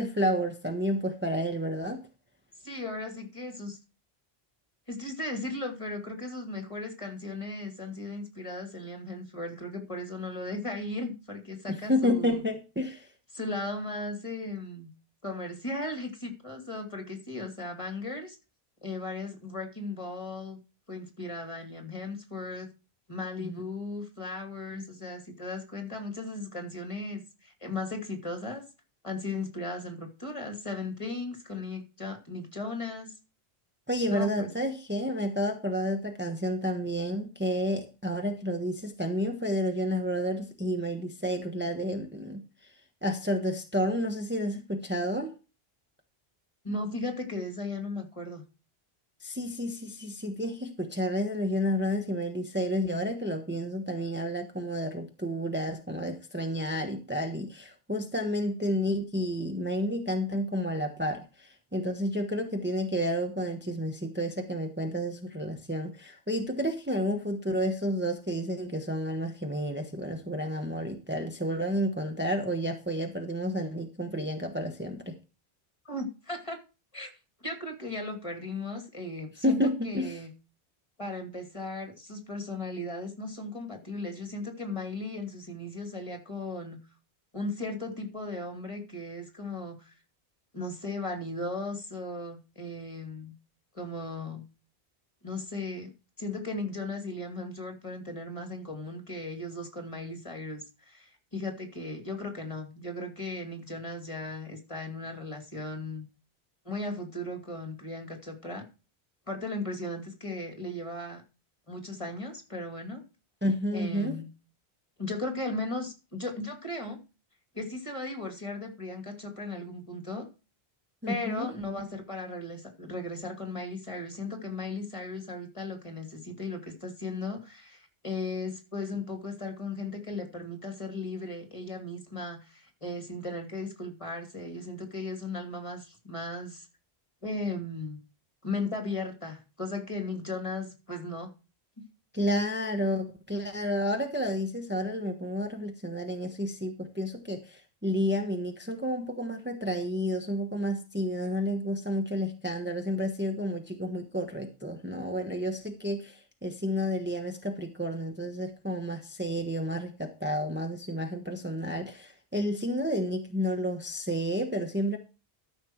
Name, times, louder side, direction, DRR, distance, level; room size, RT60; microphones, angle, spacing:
voice 1, 0.0-2.0 11.7-13.1 23.4-23.6 24.7-24.8 33.9-42.7 43.0-45.3 49.2-75.2 79.4-80.2 113.4-114.2 121.0-121.5 142.1-165.0, equal, 10° right, 4 dB, 1.2 m, -31 dB
voice 2, 2.6-3.8 4.9-12.4 13.3-14.9 15.2-18.4 18.8-20.6 20.9-22.7 23.1-28.6 29.0-33.1 34.1-34.5 46.6-48.4 75.8-76.6 76.9-77.1 77.4-80.3 81.0-86.8 87.3-89.9 90.5-93.3 93.7-94.4 95.2-95.9 96.2-106.1 106.6-108.6 109.3-111.2 111.7-113.0 113.7-114.3 115.0-117.0 117.5-120.3 121.1-136.7 137.2-138.0 138.4-141.3 141.8-141.9, left 2 dB, 30° left, 4 dB, 2.6 m, -36 dB
13.5 x 6.5 x 4.6 m, 0.31 s
omnidirectional pair, 1.1 m